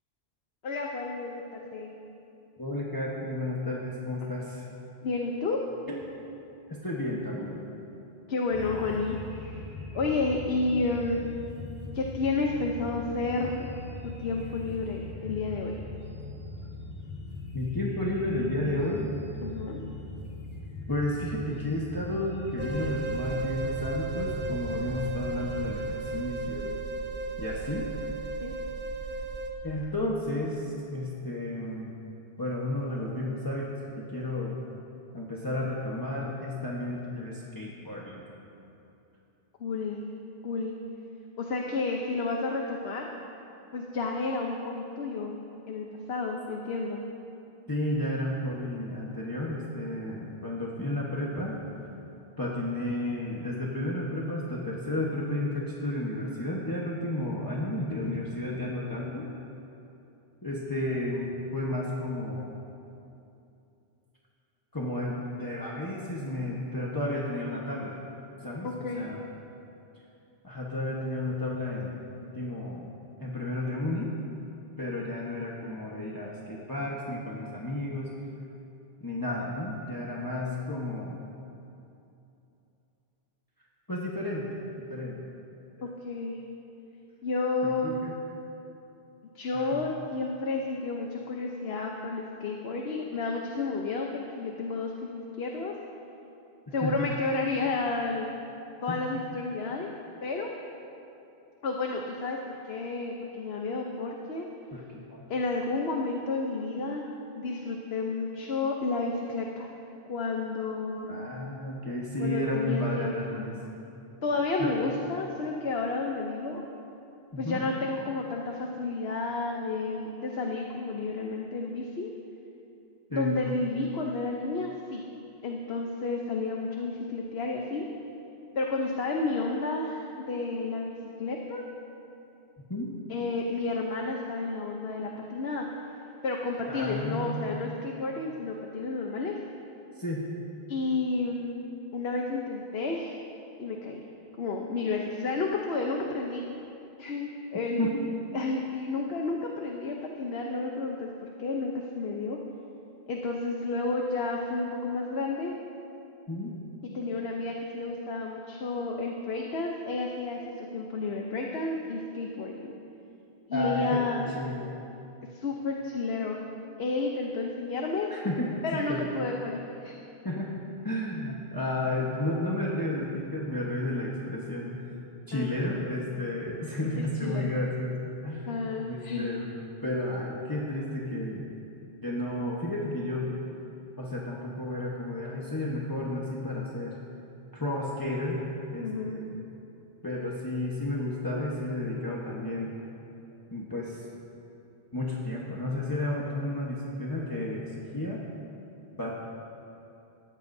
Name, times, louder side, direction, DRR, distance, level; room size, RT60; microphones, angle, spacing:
voice 1, 0.6-1.9 4.2-4.3 5.0-5.6 8.3-9.6 9.9-11.5 11.9-13.7 14.2-15.8 19.4-19.9 28.4-28.5 39.6-40.0 40.4-40.7 41.4-43.1 43.7-45.3 45.7-47.0 68.6-69.1 85.8-86.4 87.2-88.0 89.3-95.7 96.7-98.3 98.8-99.9 100.2-100.5 101.6-104.5 105.3-107.0 107.3-109.7 110.1-111.2 112.2-113.5 114.2-116.6 117.4-122.1 123.1-125.0 125.4-127.9 128.5-131.6 133.1-135.7 136.2-139.3 140.7-141.7 141.9-143.2 143.6-144.0 144.4-146.4 147.0-147.9 148.3-152.4 153.1-155.6 156.9-162.7 163.5-164.4 165.3-166.4 166.8-168.1 168.6-169.9 175.3-175.7 177.2-177.5 178.5-179.3 188.8-189.2, left 3 dB, 75° left, 1 dB, 1.1 m, -31 dB
voice 2, 2.6-4.6 5.9-6.0 6.7-7.6 17.5-19.1 20.9-26.8 27.4-27.9 29.6-31.9 32.4-34.5 35.1-38.3 47.7-51.6 52.4-59.3 60.4-62.5 64.7-68.0 68.4-68.7 68.9-69.2 70.4-72.0 72.3-72.9 73.2-74.1 74.8-78.1 79.0-81.2 83.9-84.6 84.9-85.2 87.6-88.1 89.5-89.8 96.8-96.9 98.9-99.0 104.7-105.2 111.1-113.6 114.6-114.7 117.3-117.6 123.1-123.3 132.7-132.9 136.7-137.4 139.9-140.2 147.8-148.0 156.3-156.5 163.5-164.0 164.3-164.7 168.1-169.0 170.2-170.5 170.8-174.8 175.3-178.0 178.2-178.5 178.9-179.5 179.8-181.5 182.0-183.3 184.0-187.0 187.5-188.4 188.7-189.4 190.0-192.7 193.5-194.0 194.9-198.2 199.0-199.1, left 1 dB, 20° left, -5 dB, 1.2 m, -32 dB
Flies Aboard, 8.5-25.9, left 2 dB, 50° left, 2.0 m, -40 dB
sound 1, 22.6-29.5, right 2 dB, 55° right, 1.3 m, -34 dB
18.5 x 14.5 x 2.7 m, 2.8 s
omnidirectional pair, 1.1 m